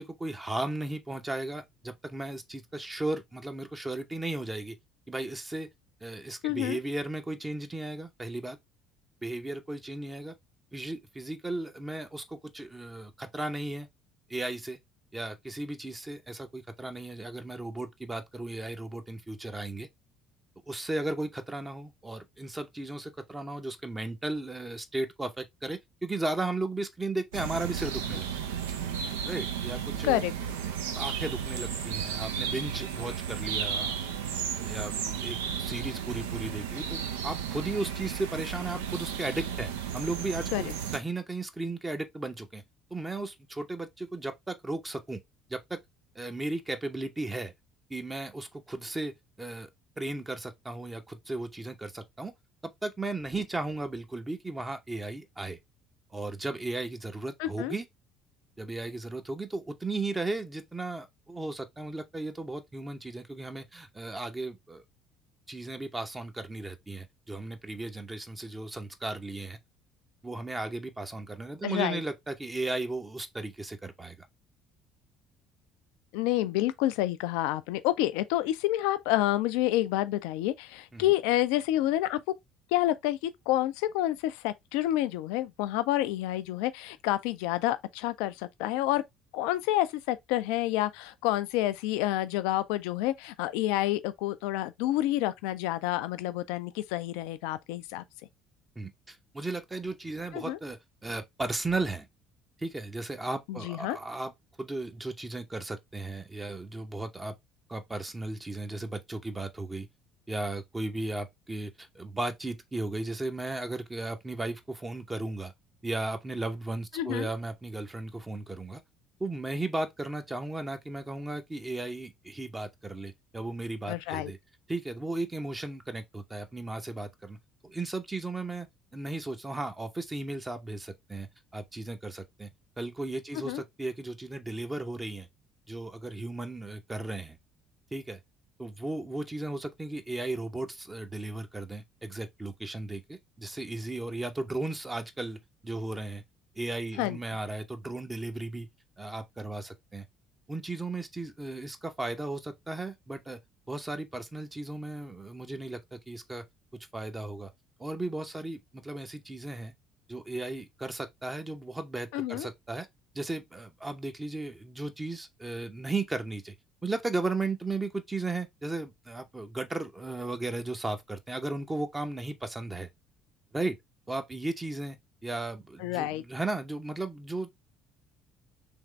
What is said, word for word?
को कोई हार्म नहीं पहुँचाएगा, जब तक मैं इस चीज़ का श्योर मतलब मेरे को श्योरिटी नहीं हो जाएगी कि भाई इससे अ, इसके हुँ, हुँ। बिहेवियर में कोई चेंज नहीं आएगा, पहली बात। बिहेवियर कोई चेंज नहीं आएगा। फिज़ि फिज़िकल में उसको कुछ अ, खतरा नहीं है एआई से या किसी भी चीज़ से ऐसा कोई खतरा नहीं है। अगर मैं रोबोट की बात करूँ, एआई रोबोट इन फ्यूचर आएँगे, तो उससे अगर कोई खतरा ना हो और इन सब चीज़ों से खतरा ना हो जो उसके मेंटल अ, स्टेट को अफ़ेक्ट करे, क्योंकि ज़्यादा हम लोग भी स्क्रीन देखते हैं, हमारा भी सिर दुखने लगता है, राइट? या कुछ करेक्ट। आँखें दुखने लगती हैं, आपने बिंज वॉच कर लिया या एक सीरीज़ पूरी-पूरी देख ली, तो आप खुद ही उस चीज़ से परेशान हैं, आप खुद उसके एडिक्ट हैं। हम लोग भी आजकल करेक्ट। कहीं न कहीं स्क्रीन के एडिक्ट बन चुके हैं। तो मैं उस छोटे बच्चे को जब तक रोक सकूँ, जब तक अ, मेरी कैपेबिलिटी है कि मैं उसको खुद से अ, ट्रेन कर सकता हूँ या खुद से वो चीज़ें कर सकता हूँ, तब तक मैं नहीं चाहूँगा बिल्कुल भी कि वहाँ एआई आए। और जब एआई की ज़रूरत हुँ, हुँ। होगी जब एआई की ज़रूरत होगी तो उतनी ही रहे जितना वो हो सकता है। मुझे लगता है ये तो बहुत ह्यूमन चीज़ है क्योंकि हमें अ, आगे अ, चीज़ें भी पास ऑन करनी रहती हैं। जो हमने प्रीवियस जनरेशन से जो संस्कार लिए हैं, वो हमें आगे भी पास ऑन करने रहते हैं। मुझे नहीं राइट। लगता कि एआई वो उस तरीके से कर पाएगा। नहीं, बिल्कुल सही कहा आपने। ओके, तो इसी में आप अ, मुझे एक बात बताइए हुँ, कि अ, जैसे कि होता है ना, आपको क्या लगता है कि कौन से कौन से सेक्टर में जो है वहाँ पर एआई जो है काफ़ी ज़्यादा अच्छा कर सकता है, और कौन से ऐसे सेक्टर हैं या कौन से ऐसी अ, जगहों पर जो है अ, एआई को थोड़ा दूर ही रखना ज़्यादा मतलब होता है ना कि सही रहेगा आपके हिसाब से? हुँ। मुझे लगता है जो चीज़ें हुँ, हुँ। बहुत अ, पर्सनल हैं, ठीक है? जैसे आप अ, जी हाँ। आप खुद जो चीज़ें कर सकते हैं या जो बहुत आपका पर्सनल चीज़ें जैसे बच्चों की बात हो गई या कोई भी आपकी बातचीत की हो गई। जैसे मैं अगर क अपनी वाइफ़ को फ़ोन करूँगा या अपने लव्ड वन्स हुँ, को हुँ। या मैं अपनी गर्लफ्रेंड को फ़ोन करूँगा, तो मैं ही बात करना चाहूँगा ना कि मैं कहूँगा कि एआई ही बात कर ले या वो मेरी बात कह राइट। दे, ठीक है? वो एक इमोशन कनेक्ट होता है अपनी माँ से बात करना। तो इन सब चीज़ों में मैं नहीं सोचता हूँ। हाँ, ऑफ़िस से ईमेल्स आप भेज सकते हैं, आप चीज़ें कर सकते हैं। कल को ये चीज़ हुँ, हो हुँ। सकती है कि जो चीज़ें डिलीवर हो रही हैं, जो अगर ह्यूमन अ, कर रहे हैं, ठीक है? तो वो वो चीज़ें हो सकती हैं कि एआई रोबोट्स अ, डिलीवर कर दें एग्ज़ैक्ट लोकेशन देके, जिससे ईज़ी और या तो ड्रोन्स आजकल जो हो रहे हैं, एआई हाँ उनमें जी। आ रहा है, तो ड्रोन डिलीवरी भी अ, आप करवा सकते हैं। उन चीज़ों में इस चीज़ अ, इसका फ़ायदा हो सकता है, बट बहुत सारी पर्सनल चीज़ों में अ, मुझे नहीं लगता कि इसका कुछ फ़ायदा होगा। और भी बहुत सारी मतलब ऐसी चीज़ें हैं, जो एआई कर सकता है, जो बहुत बेहतर हुँ, कर हुँ। सकता है। जैसे अ, आप देख लीजिए जो चीज़ अ, नहीं करनी चाहिए। मुझे लगता है गवर्नमेंट में भी कुछ चीज़ें हैं, जैसे आप गटर अ, वगैरह जो साफ़ करते हैं, अगर उनको वो काम नहीं पसंद है, राइट? तो आप ये चीज़ें या ब जो राइट। है ना? जो मतलब जो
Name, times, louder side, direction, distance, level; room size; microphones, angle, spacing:
voice 1, 0.0-4.7 5.1-5.7 6.0-8.6 9.2-10.3 10.7-13.9 14.3-14.8 15.1-19.9 20.7-28.3 29.2-30.2 30.9-34.0 34.6-40.7 40.9-42.6 42.9-45.2 45.5-45.8 46.1-47.5 47.9-49.7 50.0-52.3 52.8-55.6 56.1-57.8 58.6-64.8 65.5-69.6 70.2-74.3 80.9-81.0 98.8-102.1 102.6-104.3 104.6-107.3 107.7-109.9 110.3-115.5 115.8-118.8 119.2-124.4 124.7-127.4 127.6-128.7 128.9-131.3 131.5-132.5 132.8-135.3 135.7-137.4 137.9-138.2 138.6-145.4 145.6-146.2 146.6-148.7 149.0-150.0 150.5-153.4 153.7-156.4 156.9-157.5 157.8-159.7 160.1-162.9 163.1-166.5 166.8-172.9 173.5-173.8 174.1-175.0 175.2-177.6, right 2 dB, 15° right, 0.7 m, -35 dB
voice 2, 6.4-6.8 30.0-30.3 40.5-40.7 57.4-57.7 71.6-72.0 76.1-82.2 82.7-89.0 89.3-98.0 100.3-100.6 103.5-104.0 117.0-117.3 123.9-124.3 133.4-133.6 147.0-147.2 162.1-162.5 175.8-176.2, left 15 dB, 65° left, 0.4 m, -29 dB
sound 1, 27.3-41.0, right 8 dB, 70° right, 0.5 m, -34 dB
3.5 x 3.2 x 3.2 m
figure-of-eight pair, 55°, 0 cm